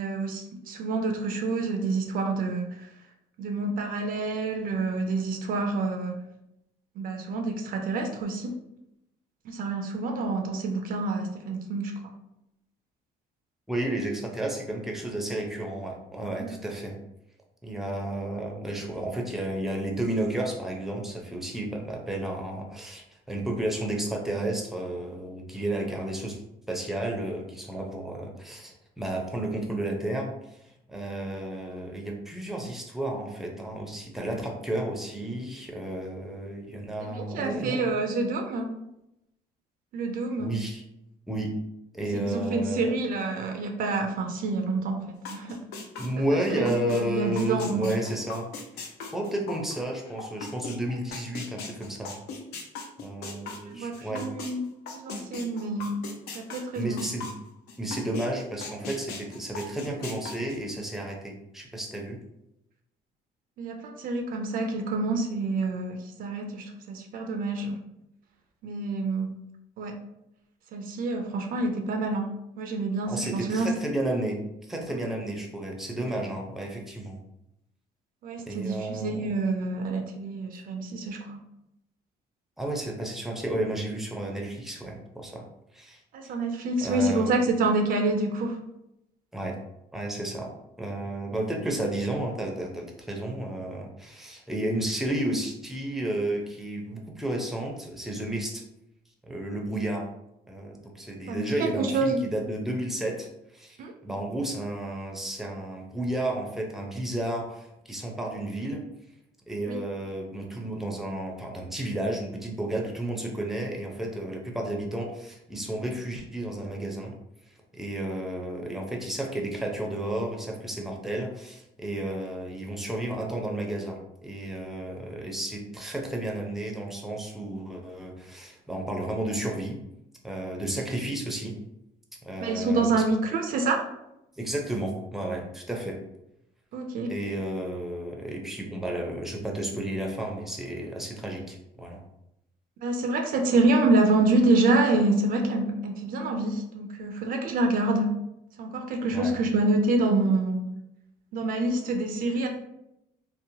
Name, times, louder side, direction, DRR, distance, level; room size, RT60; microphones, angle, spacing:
voice 1, 0.0-2.9 3.4-6.2 7.0-8.5 9.4-11.9 16.4-16.6 37.0-38.7 39.9-40.6 42.1-45.6 46.3-47.9 53.7-54.6 54.9-56.0 56.3-57.0 63.6-67.8 68.6-69.4 69.8-70.0 70.7-73.7 74.9-75.1 78.2-81.4 86.1-88.6 101.3-102.2 103.8-103.9 109.7-109.8 132.4-133.9 136.7-137.1 142.8-148.1 148.6-150.7 151.3-152.5, right 2 dB, 55° right, 3 dB, 0.4 m, -27 dB
voice 2, 13.7-17.0 17.6-26.4 26.7-30.6 30.9-37.9 40.4-40.8 41.3-41.5 41.9-42.9 46.0-52.1 53.0-54.2 56.8-57.3 57.8-62.2 73.1-77.2 78.5-79.3 82.6-85.4 85.7-86.3 86.8-87.4 89.3-89.6 89.9-90.5 90.8-98.6 99.3-100.1 100.5-103.8 104.0-108.8 109.5-117.1 117.5-129.8 130.2-131.5 132.2-133.0 134.4-136.0 137.1-142.0 149.1-149.4, right 1 dB, ahead, 0 dB, 0.5 m, -32 dB
sound 1, 45.3-47.0 47.4-54.5 54.9-58.3 58.6-60.6, left 4 dB, 75° left, 0.6 m, -38 dB
2.9 x 2.1 x 2.6 m, 0.85 s
cardioid pair, 110°, 17 cm